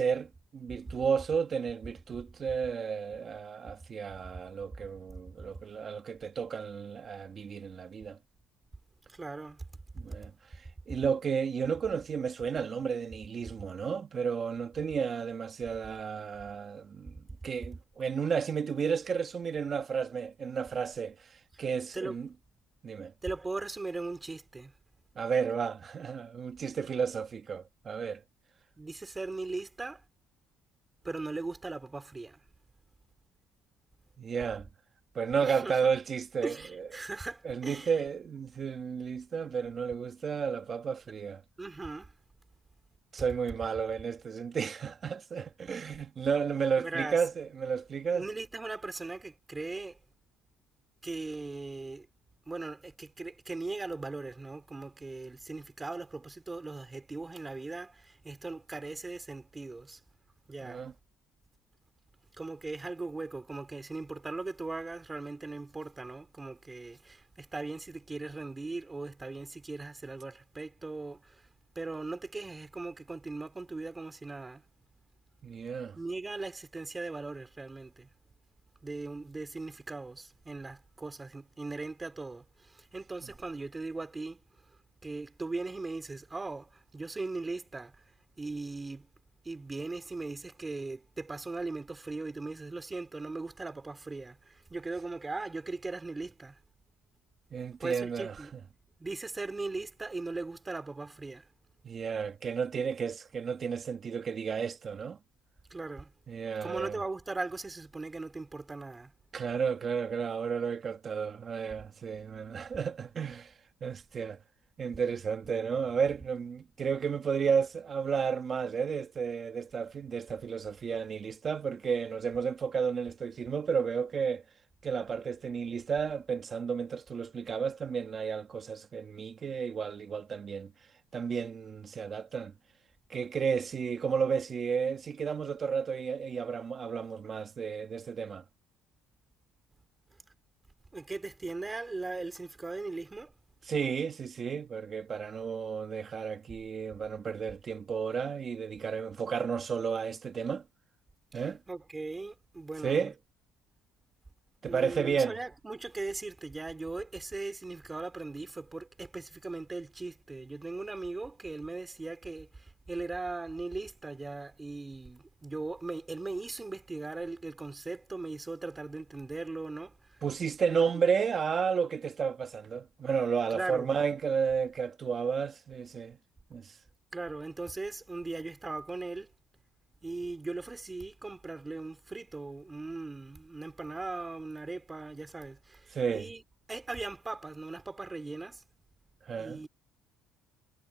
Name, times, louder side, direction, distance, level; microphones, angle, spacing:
voice 1, 0.0-8.2 10.0-10.3 10.9-22.3 22.8-23.1 25.2-28.2 34.2-34.7 35.2-36.9 37.4-41.4 43.1-48.3 60.6-60.9 75.4-76.0 83.2-83.3 97.5-98.4 101.8-105.2 106.3-107.0 109.3-113.5 113.8-114.4 114.8-124.4 124.8-130.7 131.1-132.5 133.1-138.4 143.7-150.6 151.3-151.6 152.8-153.1 154.6-155.4 170.2-176.2 176.5-176.8 185.9-186.3 189.3-189.6, right 6 dB, 30° right, 1.8 m, -32 dB
voice 2, 9.1-9.6 21.9-22.2 23.2-24.7 28.8-30.0 31.0-32.4 35.4-35.8 36.4-38.1 41.6-42.1 46.8-47.4 48.1-50.0 51.0-52.1 52.5-60.0 60.5-60.8 62.4-71.5 71.7-74.6 75.9-78.1 78.8-84.4 85.0-88.0 88.4-89.1 89.4-96.6 97.8-98.5 99.0-101.5 105.7-106.1 106.6-109.1 140.9-143.3 151.3-153.2 154.7-170.2 170.7-171.0 173.5-174.0 177.1-179.3 180.0-186.4 186.7-188.6 189.4-189.7, right 3 dB, 15° right, 4.8 m, -39 dB
cardioid pair, 145°, 0 cm